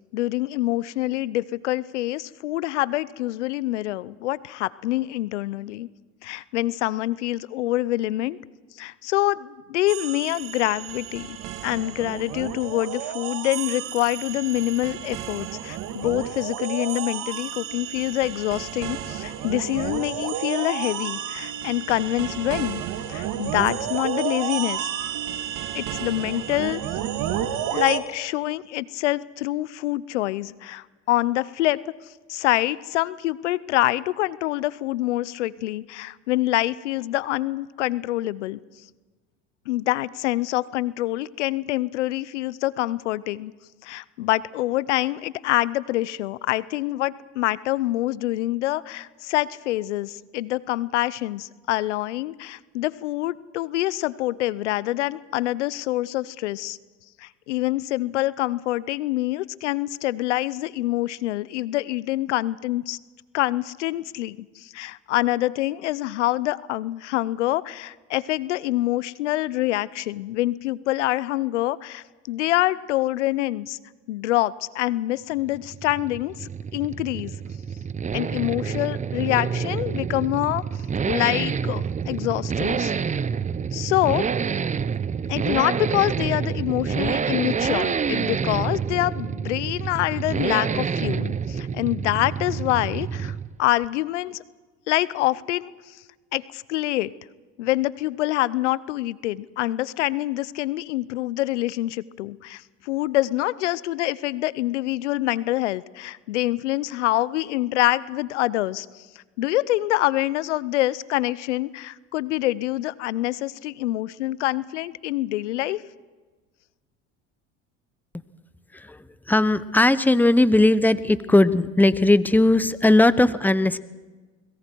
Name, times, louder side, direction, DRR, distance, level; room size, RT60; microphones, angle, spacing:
voice 1, 0.1-5.9 6.2-8.4 8.8-11.4 11.6-22.8 23.1-24.9 25.7-26.8 27.7-31.8 32.3-38.6 39.7-43.5 43.8-56.8 57.2-63.0 63.3-73.8 74.1-77.3 78.1-80.6 81.1-82.9 83.7-84.2 85.3-94.4 94.9-96.0 96.3-97.1 97.6-109.0 109.4-115.8, left 16 dB, 85° left, 20 dB, 0.7 m, -26 dB
sound 1, 9.9-28.0, right 10 dB, 60° right, 2.2 m, -31 dB
Accelerating revving vroom, 75.4-93.6 93.8-93.9, right 6 dB, 20° right, 0.7 m, -27 dB
voice 2, 118.7-123.8, left 2 dB, 5° left, 15 dB, 1.0 m, -18 dB
29.5 x 21.5 x 4.6 m, 1.3 s
hypercardioid pair, 80°, 35 cm